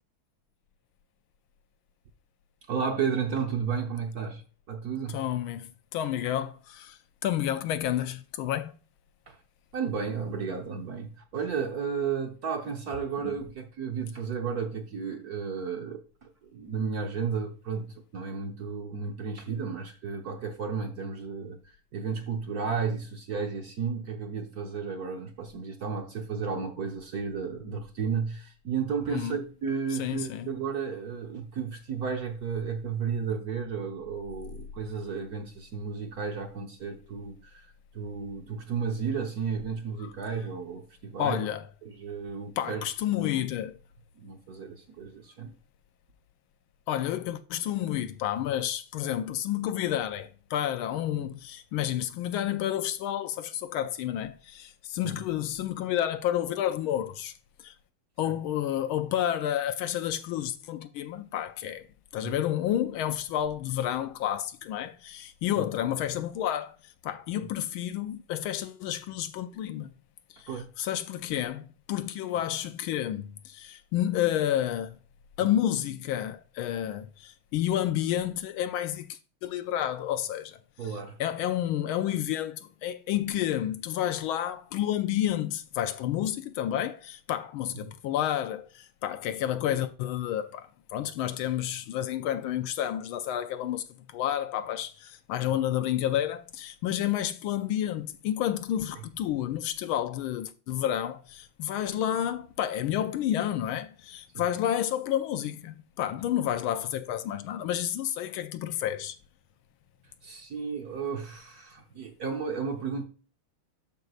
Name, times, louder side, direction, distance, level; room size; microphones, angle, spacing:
voice 1, 2.7-4.4 4.7-5.2 9.3-9.4 9.7-37.7 37.9-41.5 41.8-42.8 43.2-43.3 44.2-45.5 51.2-51.3 55.0-55.2 58.2-58.3 62.2-62.3 65.6-65.7 70.5-70.7 75.4-75.5 80.8-81.2 104.3-104.5 110.2-113.0, right 6 dB, 60° right, 1.1 m, -33 dB
voice 2, 5.1-8.7 13.2-13.3 29.1-29.4 30.0-30.5 40.0-40.1 41.2-41.6 42.6-43.8 46.9-57.3 57.6-57.7 58.2-61.9 62.1-69.9 70.3-70.5 70.8-75.0 75.4-80.6 81.2-109.2, left 11 dB, 75° left, 1.4 m, -30 dB
12.5 x 4.7 x 2.4 m
omnidirectional pair, 2.4 m